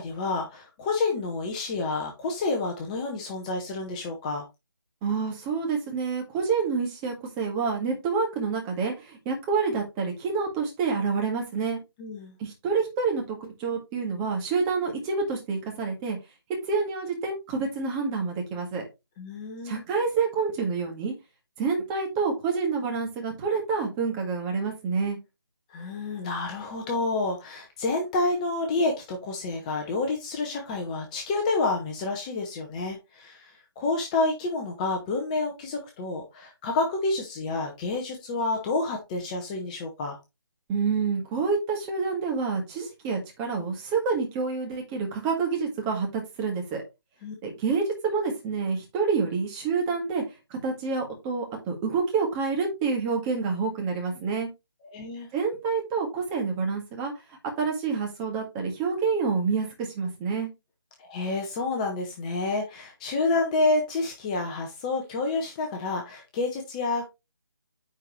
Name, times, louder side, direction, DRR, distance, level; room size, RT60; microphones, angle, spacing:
voice 1, 0.0-4.4 12.0-12.3 19.2-19.8 25.7-40.2 47.2-47.3 54.8-55.3 61.0-67.1, left 3 dB, 15° left, 2 dB, 1.2 m, -29 dB
voice 2, 5.0-11.8 12.4-16.2 16.7-18.9 19.6-21.1 21.6-25.2 40.7-46.8 47.4-50.2 50.5-54.5 55.3-57.1 57.6-60.5, right 5 dB, 15° right, 1 dB, 1.8 m, -28 dB
9.7 x 4.6 x 3.2 m, 0.24 s
figure-of-eight pair, 155°, 14 cm